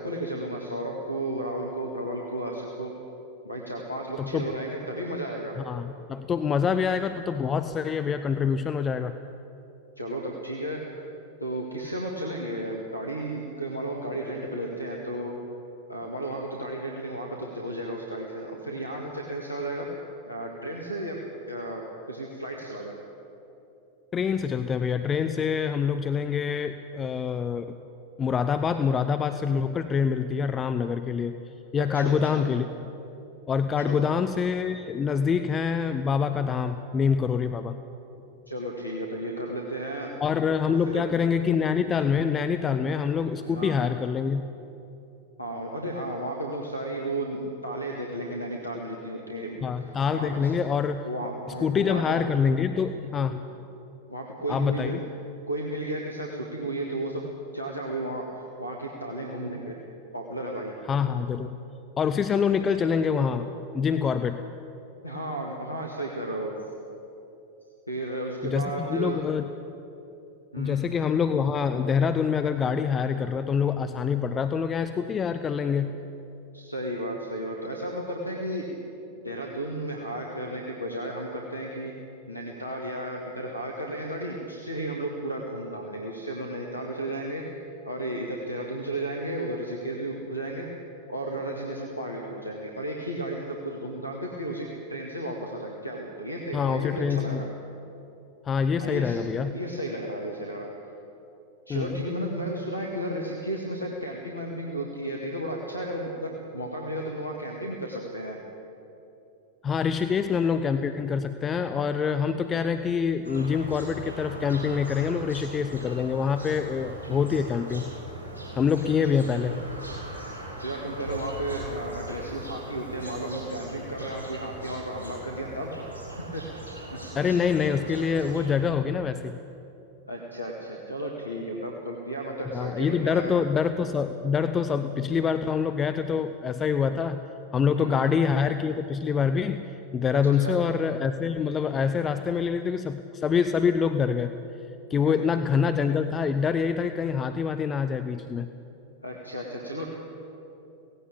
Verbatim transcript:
को लेके चलूँगा, सौरभ को, राहुल को, प्रबल को, आशीष को। भाई चार पाँच लोग तब तो चीज़ मिलाएँगे तभी मज़ा आएगा। हाँ, तब तो मज़ा भी आएगा, तब तो बहुत सही है भैया, कंट्रीब्यूशन हो जाएगा। चलो तब ठीक है। तो किससे हम लोग चलेंगे? गाड़ी के मान लो गाड़ी रेंट पे लेते हैं तो अ, मान लो वहाँ पे तो गाड़ी रेंट वहाँ का तो हो जाएगा उस गाड़ी से, और फिर यहाँ से कैसे चला जाएगा? अ, ट्रेन से या अ, किसी फ्लाइट से चला जाएगा? ट्रेन से चलते हैं भैया, ट्रेन से हम लोग चलेंगे अ, मुरादाबाद। मुरादाबाद से लोकल ट्रेन मिलती है रामनगर के लिए या काठगोदाम के लिए, और काठगोदाम से नज़दीक है बाबा का धाम, नीम करोली बाबा। चलो ठीक है, तो ये कर लेते हैं। और हम लोग क्या करेंगे कि नैनीताल में नैनीताल में हम लोग स्कूटी हाँ हायर कर लेंगे। हाँ, अरे हाँ, वहाँ पे वो सारी वो ताले देख लेंगे नैनीताल में जितने भी। हाँ, ताल देख लेंगे, और वहाँ स्कूटी जब हायर कर लेंगे तो हाँ, वहाँ पे कोई आप भी बताइए। कोई भी मिल गया कि सर छुट्टी हुई है तो वो सब जा जा वो वहाँ वहाँ की ताले घूम लेंगे। पॉपुलर है भाई। हाँ हाँ जरूर, और उसी से हम लोग निकल चलेंगे वहाँ जिम कॉर्बेट। हाँ हाँ, सही कह रहे हो। फिर उसके जैसे कि बाद हम लोग अ, जैसे कि हम लोग वहाँ देहरादून में अगर गाड़ी हायर कर रहा है तो हम लोग आसानी पड़ रहा है, तो हम लोग यहाँ स्कूटी हायर कर लेंगे। सही बात, सही बात। तो ऐसा हम लोग करते हैं कि देहरादून में हार करने के बजाय हम करते हैं कि नैनीताल या इधर हार कर लेंगे गाड़ी, उससे ही हम लोग पूरा घूम घाम लेंगे। उससे हम लोग नैनीताल भी चले जाएंगे, और ये इधर देहरादून चले जाएंगे, उधर ऋषिकेश भी हो जाएंगे, और ऋषिकेश पार्क भी पहुंच जाएंगे, और एक ही गाड़ी में सब कुछ घूम घाम के फिर उसी ट्रेन से वापस आ जाएंगे। क्या बोलते हो? ये हाँ, ये उसी ट्रेन अच्छा से। रहेगा। हाँ, ये हाँ, सही ये रहेगा भैया। ये सही लग रहा है, ये सही लग रहा है। चलो ठीक है। मतलब हम्म। मैंने सुना है कि उधर ऋषिकेश में शायद कैंपिंग वैम्पिंग भी होती है, तो बड़ा अच्छा है। अगर मौका मिलेगा तो वहाँ कैंपिंग भी कर सकते हैं। हाँ, ऋषिकेश में हम लोग कैंपिंग कर सकते हैं, और हम तो कह रहे हैं कि जिम कॉर्बेट की तरफ कैंपिंग नहीं करेंगे, हम लोग ऋषिकेश में कर देंगे, वहाँ पे अ, होती है कैंपिंग, हम लोग किए भी हैं पहले। तो यार तुम कह रहे हो वहाँ पे अग्रेसिव हाथी होते हैं, मान लो हम कैंपिंग कर रहे हैं और कोई हाथी हमारे ऊपर हमला कर दिया तब? अरे नहीं नहीं, उसके लिए वो जगह होगी ना वैसी। अच्छा अच्छा, चलो ठीक है। तब तो भैया मतलब ऐसा हाँ, ये तो करेंगे। डर तो डर तो सब डर तो सब पिछली बार तो हम लोग गए थे तो ऐसा ही हुआ था। हम लोग तो गाड़ी हायर किए थे पिछली बार भी देहरादून से, और ऐसे मतलब ऐसे रास्ते में ले लिए थे कि सब सभी सभी लोग डर गए, कि वो इतना घना जंगल था, डर यही था कि कहीं हाथी वाथी ना आ जाए बीच में। अच्छा अच्छा, चलो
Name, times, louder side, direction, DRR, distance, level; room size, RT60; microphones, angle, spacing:
voice 1, 0.0-2.9 3.4-5.6 10.0-11.0 11.4-15.3 15.9-19.9 20.3-21.2 21.5-22.9 31.9-32.4 33.8-34.1 38.5-40.1 40.9-41.1 43.4-43.8 45.4-50.5 51.0-52.2 53.2-53.3 54.1-55.0 55.5-57.2 57.5-59.7 60.1-60.7 65.0-66.6 67.9-69.2 70.5-70.8 76.5-78.7 79.2-81.9 82.3-87.4 87.9-90.7 91.1-97.5 98.7-99.2 99.5-100.7 101.7-108.4 119.0-119.1 120.6-125.7 126.3-126.6 126.9-127.0 130.1-133.3 137.8-138.0 140.2-140.6 145.1-145.2 149.0-149.9, right 1 dB, 90° left, -1 dB, 1.9 m, -33 dB
voice 2, 4.2-4.5 5.7-9.2 24.1-27.7 28.2-31.4 31.7-32.7 33.5-37.8 40.2-44.4 49.6-51.1 51.6-53.5 54.5-55.0 60.9-61.5 62.0-64.4 68.4-69.5 70.6-76.0 96.5-97.4 98.4-99.6 101.7-102.0 109.6-117.8 118.5-119.6 127.1-129.4 132.5-137.3 137.5-144.4 144.9-148.5, left 6 dB, 25° left, 9 dB, 0.7 m, -26 dB
sound 1, 113.2-128.6, right 1 dB, 75° right, 6.6 m, -39 dB
18.0 x 16.5 x 8.6 m, 2.9 s
figure-of-eight pair, 90°, 0 cm